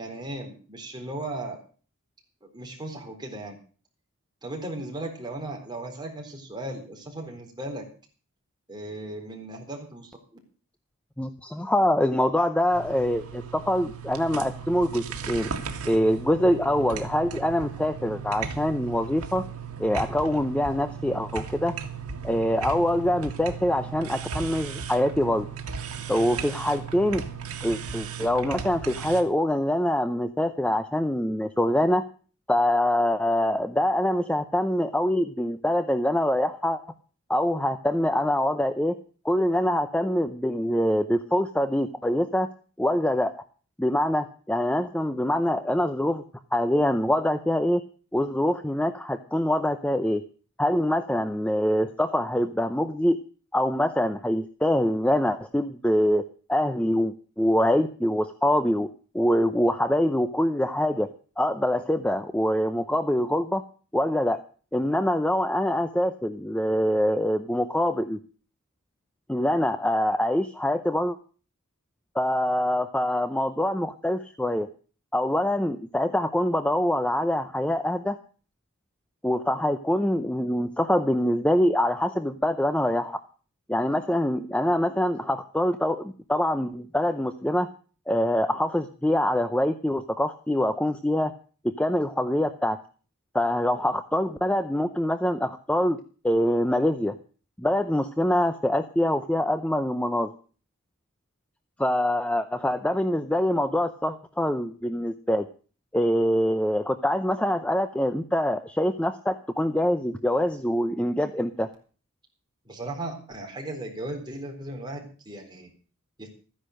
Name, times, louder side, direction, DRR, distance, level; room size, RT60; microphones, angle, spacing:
voice 1, 0.0-1.6 2.4-3.6 4.4-7.8 8.7-10.2 112.7-115.7 116.2-116.3, right 1 dB, 20° right, 1 dB, 3.9 m, -36 dB
voice 2, 11.2-15.5 15.9-19.4 19.8-21.7 22.2-25.5 26.1-27.2 27.6-32.0 32.5-36.8 37.3-38.9 39.2-42.5 42.8-43.3 43.8-46.2 46.5-47.8 48.1-50.2 50.6-53.2 53.5-56.2 56.5-58.9 59.1-61.1 61.4-63.6 63.9-64.4 64.7-68.2 69.3-71.2 72.1-74.7 75.1-78.2 79.2-83.2 83.7-87.7 88.1-91.3 91.6-92.8 93.3-97.1 97.6-100.3 101.8-105.5 105.9-111.7, left 1 dB, 5° left, 10 dB, 0.6 m, -24 dB
sound 1, 12.7-29.2, right 6 dB, 80° right, 1.9 m, -36 dB
14.0 x 10.0 x 6.5 m, 0.40 s
head